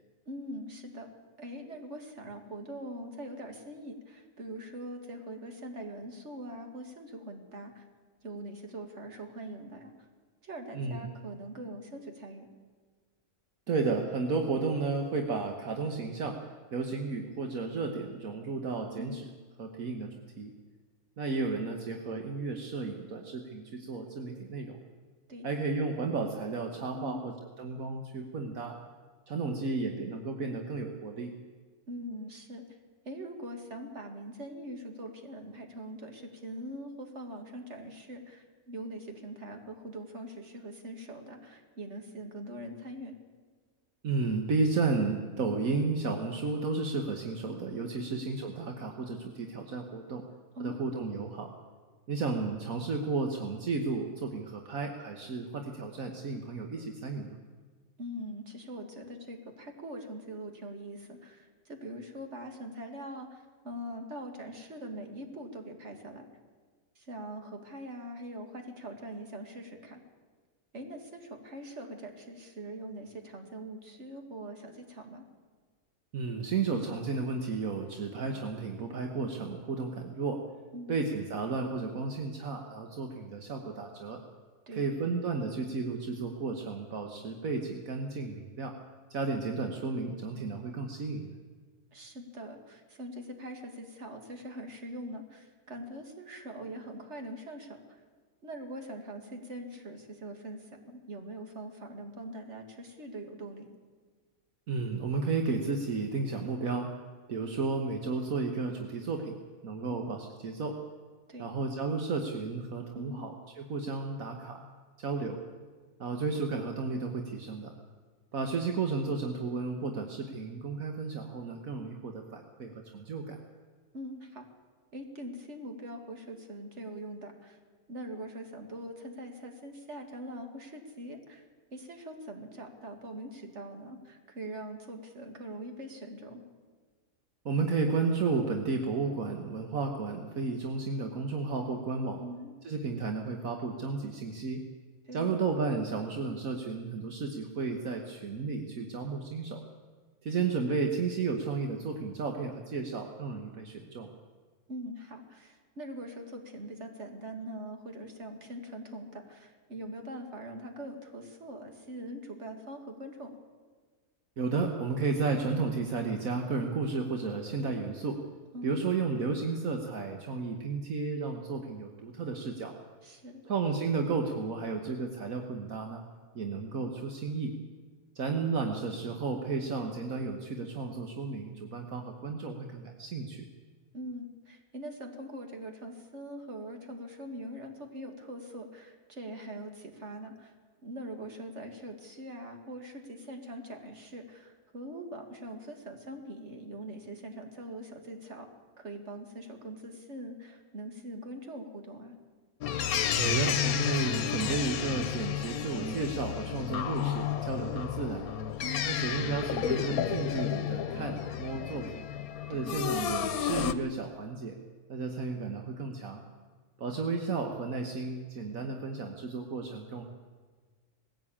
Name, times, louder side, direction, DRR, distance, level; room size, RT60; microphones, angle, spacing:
voice 1, 0.3-1.1 1.4-7.8 8.2-10.1 10.4-12.5 18.9-19.2 25.3-25.5 26.9-27.3 31.9-32.6 33.0-43.1 47.9-48.2 50.5-50.8 58.0-66.3 67.0-70.0 70.7-75.2 80.7-81.0 84.7-84.8 91.9-98.0 98.4-103.7 109.9-110.1 111.3-111.5 112.9-113.4 123.9-124.4 124.9-127.6 127.9-131.4 131.7-136.4 142.2-142.6 145.1-145.3 154.7-163.3 168.5-168.9 173.0-173.4 183.9-190.5 190.8-198.5 198.8-202.2 208.6-209.0 212.5-212.7, right 1 dB, 50° right, 4 dB, 2.5 m, -42 dB
voice 2, 13.7-19.2 19.6-20.5 21.2-24.8 25.4-28.8 29.3-31.4 44.0-50.2 50.6-51.5 52.1-57.4 76.1-80.4 80.9-84.2 84.7-88.7 89.1-91.4 104.7-106.9 107.3-109.4 109.6-110.8 111.4-114.6 115.0-115.4 116.0-117.8 118.3-123.4 137.5-142.2 142.6-144.6 145.1-149.6 150.2-154.1 164.4-168.2 168.6-172.8 173.5-176.0 176.4-177.6 178.2-183.4 203.1-208.3 208.8-212.1 212.5-214.6 214.9-216.2 216.8-220.0, right 4 dB, 70° right, 3 dB, 1.8 m, -33 dB
sound 1, 202.6-213.7, left 10 dB, 90° left, 1.3 m, -32 dB
20.0 x 16.0 x 8.7 m, 1.5 s
omnidirectional pair, 1.5 m